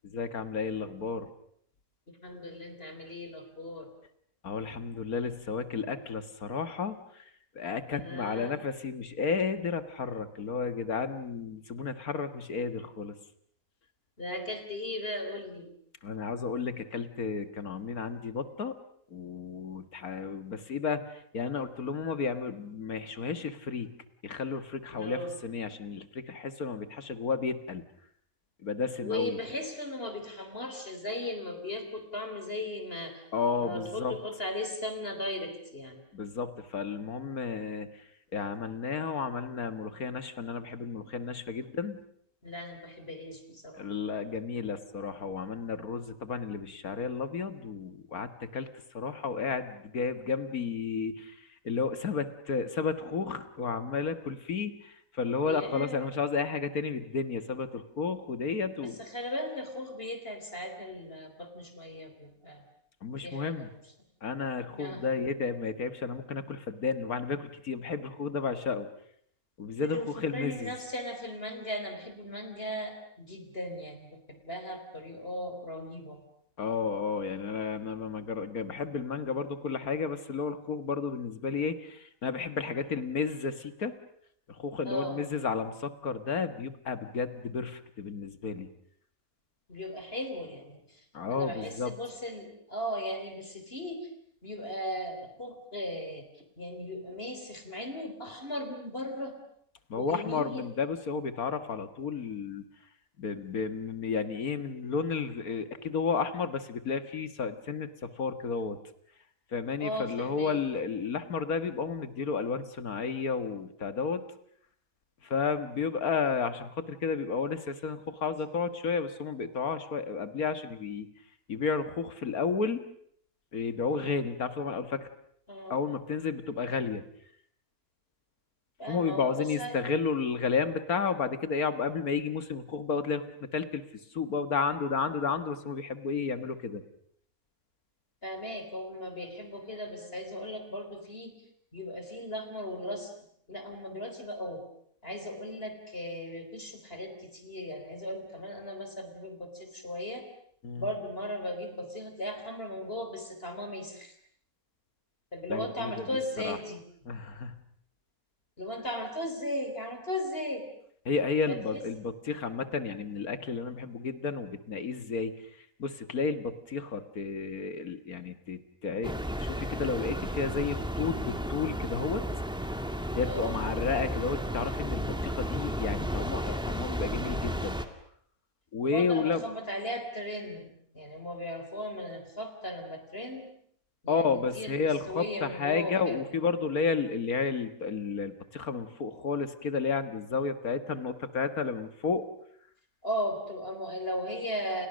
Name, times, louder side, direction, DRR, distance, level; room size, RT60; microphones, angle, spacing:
voice 1, 0.0-1.3 4.4-7.2 7.6-13.1 16.0-18.7 19.1-21.0 21.3-23.9 24.2-27.8 28.6-29.4 33.3-34.2 36.1-37.9 38.3-42.0 43.8-48.7 48.9-51.4 51.6-59.0 63.0-63.7 64.2-68.9 69.6-70.7 76.6-83.9 84.5-88.7 91.1-91.9 99.9-102.7 103.2-108.8 109.5-114.2 115.2-121.1 121.5-122.8 123.5-125.1 125.7-127.0 128.9-133.8 134.1-136.8 150.6-150.9 155.5-156.0 156.4-156.6 157.1-157.6 161.1-165.3 165.8-172.2 173.2-177.8 178.7-179.4 184.1-192.3, left 5 dB, 80° left, 10 dB, 2.2 m, -32 dB
voice 2, 2.2-3.9 7.9-8.6 14.2-15.7 24.9-25.4 29.0-33.2 33.6-36.0 42.4-43.9 55.4-56.1 58.8-62.6 63.2-63.8 64.7-65.1 69.8-76.2 84.9-85.2 89.7-94.1 94.4-96.3 96.6-99.4 100.0-100.7 109.8-110.6 125.5-125.8 128.8-129.8 138.2-141.4 141.7-143.1 143.5-144.6 145.0-150.3 150.8-154.1 155.3-156.8 158.6-160.7 161.5-161.8 173.2-173.6 178.8-183.5 184.0-186.3 193.0-194.9, left 1 dB, 40° left, 6 dB, 3.9 m, -37 dB
sound 1, 169.0-177.8, equal, 5° right, 2.0 m, -33 dB
30.0 x 29.5 x 6.5 m, 0.67 s
omnidirectional pair, 1.5 m